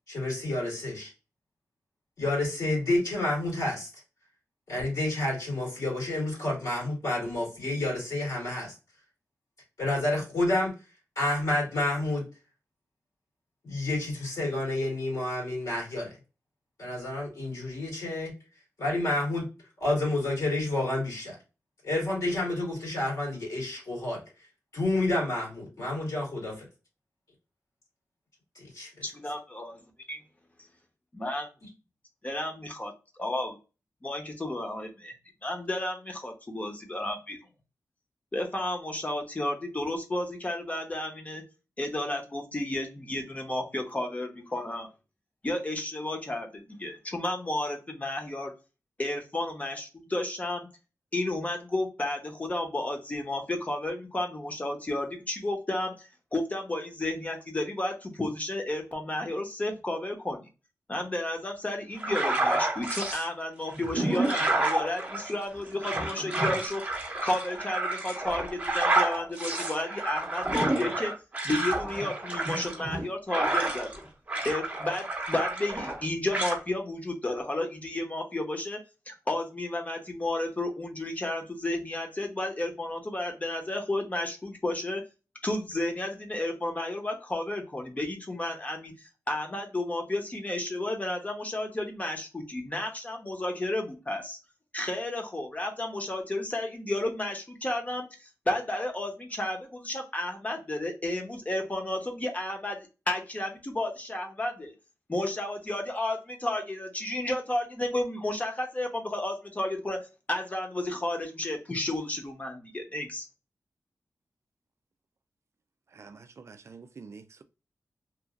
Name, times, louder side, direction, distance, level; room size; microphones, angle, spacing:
voice 1, 0.1-1.1 2.2-3.9 4.7-8.7 9.8-10.7 11.1-12.2 13.6-16.2 16.8-18.3 18.8-19.5 19.8-21.4 21.8-24.2 24.7-26.7 28.5-28.9, left 2 dB, 85° left, 1.6 m, -29 dB
voice 2, 29.0-29.8 30.1-30.2 31.1-31.5 32.2-32.9 33.2-33.6 34.0-35.1 35.4-37.4 38.3-41.4 41.8-44.9 45.4-48.5 49.0-50.7 51.1-60.5 60.9-66.8 67.2-71.1 71.4-73.9 74.4-78.8 79.1-85.0 85.4-94.4 94.7-102.8 103.1-104.7 105.1-110.0 110.3-113.2, left 1 dB, 25° left, 0.7 m, -32 dB
sound 1, 62.0-63.2 63.7-74.0 74.3-76.0 76.3-76.6, right 2 dB, 25° right, 0.7 m, -29 dB
voice 3, 115.9-117.4, right 5 dB, 50° right, 0.3 m, -48 dB
2.8 x 2.5 x 2.4 m
wide cardioid pair, 115°, 6 cm